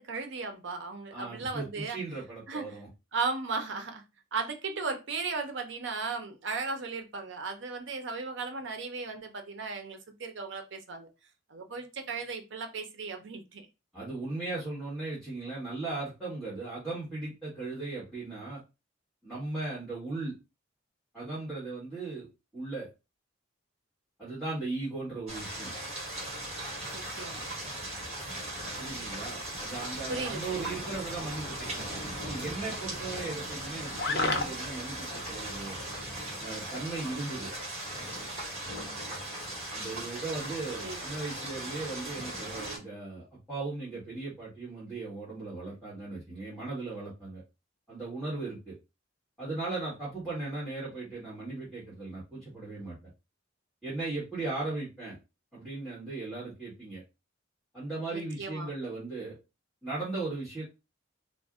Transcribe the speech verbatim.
கழுதையாம்பா அவங்க ஆ அப்படிலாம் வந்து குஷின்ற படத்துல வரும். ஆமா. அதுக்கின்ட்டு ஒரு பேரே வந்து பார்த்தீங்கன்னா, அழகா சொல்லியிருப்பாங்க. அது வந்து சமீப காலமா நெறையவே வந்து பார்த்தீங்கன்னா, எங்கள சுத்தி இருக்கிறவங்கலாம் பேசுவாங்க. "அங்க போயிடுச்சே கழுதை இப்படிலாம் பேசுறியே" அப்படின்ட்டு. அது உண்மையா சொல்லணும்னே வச்சுக்கங்களேன், நல்ல அர்த்தம்ங்க அது. "அகம் பிடித்த கழுதை" அப்படின்னா, நம்ம அந்த உள் அகம்ன்றது வந்து உள்ள. அதுதான் அந்த ஈகோன்ற ஒரு விஷயம். நிச்சயமா. புரியுதுங்களா? அது அந்த புரியுது, அந்த ஒரு புரியுது. இருக்கிறது தான் மன்னிப்பு கேட்கணும். என்னை பொறுத்தவரை எடுத்தீங்கன்னா, எனக்கு திருமணத்துக்கு அப்புறம் மன்னிப்பு கேட்கிற ஒரு அ தன்மை இருந்தது. அந்த ஒரு இத வந்து புரியுது. சின்ன வயசுல இருந்தே வந்து எனக்கு எங்க அப்பாவும், எங்க பெரிய பாட்டியும் வந்து என் உடம்புல வளர்த்தாங்கன்னு வச்சுக்கங்க. என் மனதுல வளர்த்தாங்க. அந்த உணர்வு இருக்கு. அதனால நான் தப்பு பண்ணேன்னா, நேரா போயிட்டு நான் மன்னிப்பு கேட்கிறதில நான் கூச்சப்படவே மாட்டேன். என்ன எப்படி ஆரம்பிப்பேன் அப்படின்னு வந்து எல்லாரும் கேட்பீங்க. அந்த மாரி நிச்சயமா. விஷயங்கள்ல வந்து நடந்த ஒரு விஷயம்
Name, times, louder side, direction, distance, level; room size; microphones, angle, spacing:
voice 1, 0.0-2.0 2.5-2.6 3.1-4.0 4.3-11.1 11.5-13.7 26.9-27.5 30.1-30.8 40.2-40.5 40.8-41.0 58.1-58.7, right 4 dB, 65° right, 0.6 m, -36 dB
voice 2, 1.1-2.9 13.9-18.6 19.2-20.3 21.1-22.3 22.5-22.9 24.2-25.7 28.8-35.8 36.4-37.5 39.7-47.4 47.9-48.7 49.4-53.0 53.8-55.2 55.5-57.0 57.7-59.4 59.8-60.6, right 3 dB, ahead, 1.2 m, -37 dB
sound 1, 25.3-42.8, right 1 dB, 35° right, 1.4 m, -38 dB
sound 2, 28.6-34.6, left 3 dB, 55° left, 0.6 m, -38 dB
2.5 x 2.0 x 3.5 m
head